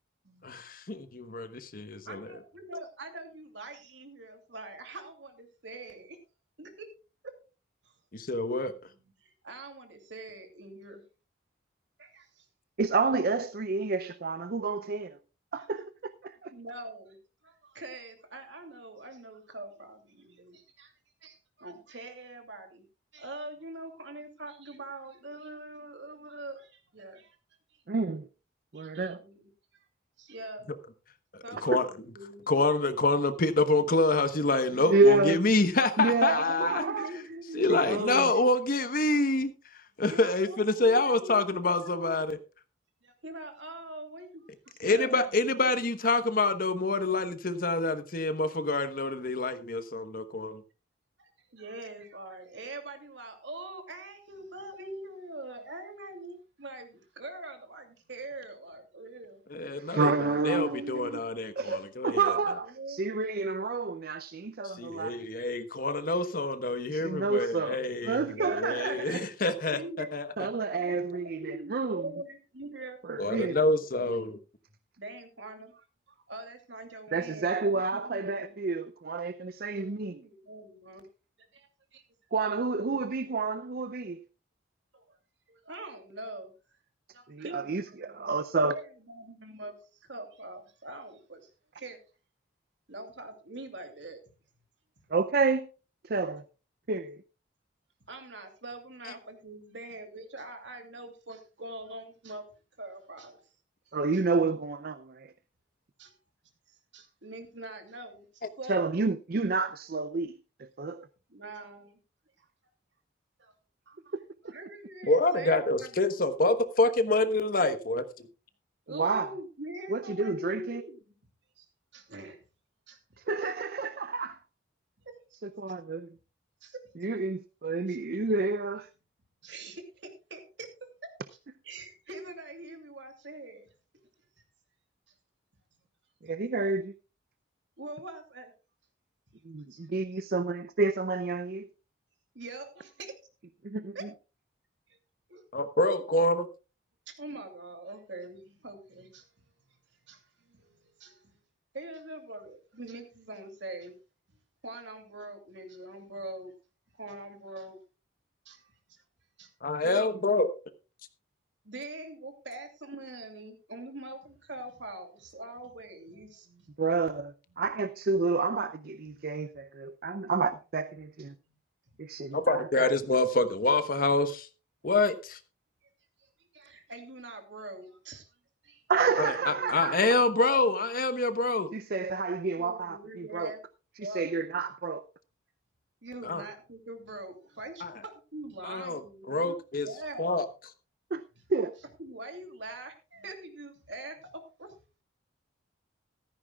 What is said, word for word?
You bro, this shit is I know, you know, I know you like Idris. Like, I don't want to say it. You said what? I don't want to say it in your. It's only us three in here, Shaquana. Who gonna tell? No, cause I, I know I know Cole probably don't tell everybody. Uh, you know, when they talking about uh, uh, uh, yeah. Mm. Word up. Yeah. Corner, corner picked up on Clubhouse. She like, nope, yeah. Won't get me. Yeah. She like, no, won't get me. Ain't finna say I was talking about somebody. You know, oh, when you... Anybody, anybody you talking about though, more than likely ten times out of ten, motherfucker already know that they like me or something though, corner. Yes, like everybody like, oh, I ain't loving you. Everybody like, girl, do I care? Like, real. Yeah, no, they don't be doing all that, corner. Come she reading the room now. She ain't telling she, no lie. Hey, hey, corner knows something though. You hear she me, but hey, hey. Color ass reading that room. Corner knows so. Dang, corner. Oh, that's not your. That's man. Exactly why I play backfield. Corner ain't finna save me. Quana, who who would be Quana? Who would be? I don't know. Oh, you, oh so. I don't care. Don't talk to me like that. Okay, tell him. Period. I'm not slow. I'm not fucking damn bitch. I I know what's going on with my car problems. Oh, you know what's going on, right? Niggas not know. Tell him you you not the slow lead. The fuck. Nah. Boy, I got to spend some motherfucking money tonight, boy. Why? What you do? Drinking? You is funny as hell. He would not hear me what I said. Yeah, he heard you. What was that? Give you some money, spend some money on you? Yep. I'm broke, Corner. Oh my god, okay. Okay. Here's what the niggas gonna say. Quan, I'm broke, nigga. I'm broke. Quan, I'm broke. I am broke. Then we'll pass some money on the motherfucking clubhouse always. Bruh, I am too little. I'm about to get these games back up. I'm, I'm about to back it into this shit. I'm about to grab this motherfucking Waffle House. What? And you not broke. I, I, I am bro. I am your bro. She said, so how you get Waffle House if you broke? She said you're not broke. You're uh, not you're broke. Why I, you lying? I'm broke as fuck. Why you lie? You ass.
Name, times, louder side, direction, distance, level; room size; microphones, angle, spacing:
voice 1, 0.4-2.3 8.1-8.7 31.6-31.9 32.5-36.8 37.5-39.5 40.0-42.4 44.8-50.6 59.5-60.1 60.4-62.2 64.8-69.8 70.1-70.3 73.2-74.4 115.1-118.3 145.5-146.5 159.6-160.5 172.3-174.5 174.8-175.4 179.2-181.7 186.2-186.4 187.8-187.9 188.6-189.0 189.3-189.9 190.2-190.5, left 2 dB, 50° left, 1.1 m, -27 dB
voice 2, 1.9-6.2 6.6-6.9 7.2-7.3 7.8-7.9 8.7-11.0 12.0-12.5 16.5-17.2 17.4-20.9 21.2-22.9 23.1-27.4 28.7-29.5 30.2-30.7 31.4-32.4 36.6-37.7 40.1-42.1 43.0-45.2 51.2-59.4 62.3-63.3 68.3-70.1 70.7-73.0 73.3-74.4 75.0-78.6 79.7-81.0 81.4-82.0 82.7-83.4 84.9-85.2 85.5-86.5 87.1-88.7 89.1-92.0 92.9-94.2 98.1-102.5 102.8-103.4 106.0-106.2 106.7-108.9 109.3-109.5 111.3-112.0 112.4-112.5 113.4-113.5 113.9-114.1 114.5-116.1 118.9-121.1 121.6-121.7 121.9-122.4 122.9-123.2 125.0-125.4 125.7-125.8 126.6-126.8 127.9-128.0 129.4-130.7 131.0-131.1 131.6-133.7 135.7-135.8 137.8-138.5 139.7-139.9 140.1-140.3 142.3-143.2 143.9-144.0 145.3-145.4 147.1-149.5 150.1-151.3 151.7-153.9 154.6-156.5 157.0-157.8 158.4-159.0 159.4-159.5 159.8-160.3 161.6-166.7 171.3-171.6 171.9-172.0 172.3-172.4 176.2-176.3 176.5-178.3 178.6-180.3 182.6-183.6 184.0-184.6 186.0-189.6 189.8-190.5 192.0-194.7, right 2 dB, 75° right, 2.7 m, -43 dB
voice 3, 12.8-15.2 15.5-16.5 27.9-28.3 28.7-29.2 34.8-35.4 36.0-37.1 37.7-38.3 59.8-61.2 61.6-65.2 66.9-69.2 70.4-72.1 73.0-73.6 77.1-80.2 82.3-84.2 87.3-88.8 95.1-95.7 96.0-96.4 96.9-97.2 103.9-105.3 108.7-111.1 114.4-114.5 118.9-119.3 119.9-120.8 123.3-124.4 125.4-126.1 127.0-128.9 136.2-136.9 139.4-141.7 143.6-144.1 166.8-171.3 172.0-172.9 178.9-180.2 181.7-183.5 184.0-185.0 191.1-191.2 191.5-191.8, right 4 dB, 50° right, 0.5 m, -29 dB
15.0 x 13.5 x 2.3 m
head